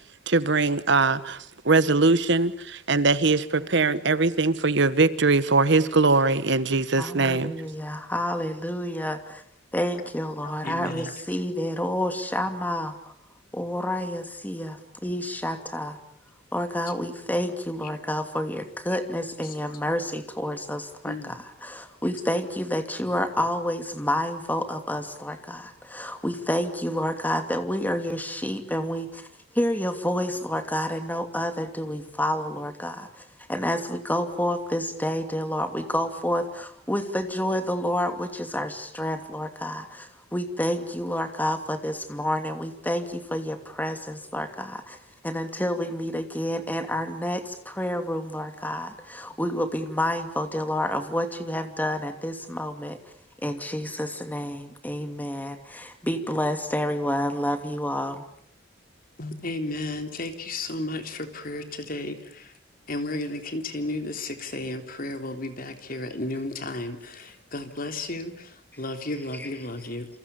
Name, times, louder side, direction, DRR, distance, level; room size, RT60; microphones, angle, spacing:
voice 1, 0.3-7.5, right 3 dB, 65° right, 14 dB, 1.4 m, -21 dB
voice 2, 3.6-4.0 7.0-9.4 9.7-13.1 13.5-16.0 16.5-29.3 29.5-33.2 33.5-45.0 45.2-53.0 53.4-58.2 69.3-69.5, left 1 dB, 10° left, 7 dB, 2.7 m, -29 dB
voice 3, 10.4-11.1 21.0-21.3 59.2-62.5 62.9-70.1, left 2 dB, 50° left, 7 dB, 3.5 m, -33 dB
28.5 x 28.0 x 7.2 m, 0.64 s
head